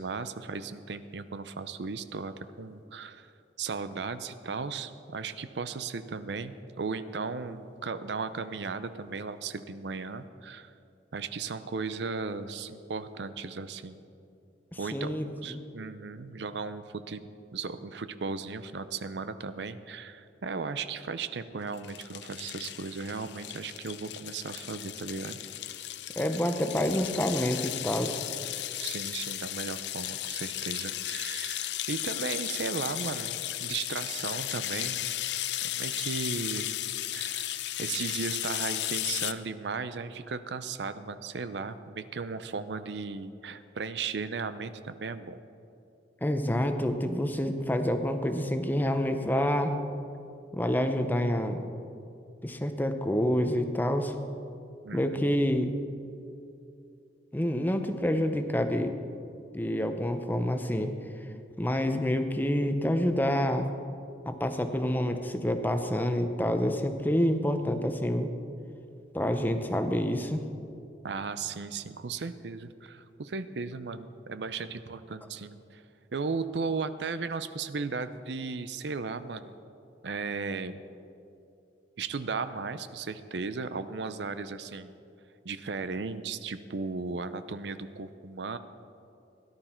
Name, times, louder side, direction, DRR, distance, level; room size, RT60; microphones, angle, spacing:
voice 1, 0.0-3.3 3.6-10.7 11.1-14.0 14.8-15.2 15.4-17.2 17.5-25.4 28.8-35.0 35.6-36.7 37.1-45.4 54.8-55.2 71.0-75.8 76.1-79.5 80.0-80.8 82.0-84.9 85.4-88.6, right 4 dB, 75° right, 12 dB, 0.6 m, -36 dB
voice 2, 14.9-15.6 26.2-28.2 46.2-49.7 50.5-51.7 52.4-54.1 54.9-55.7 57.3-58.9 59.5-60.9 61.6-63.7 64.3-68.3 69.1-70.4, equal, 10° left, 7 dB, 0.7 m, -28 dB
sound 1, 21.7-39.3, left 13 dB, 75° left, 0.5 m, -35 dB
17.5 x 11.5 x 4.4 m, 2.6 s
head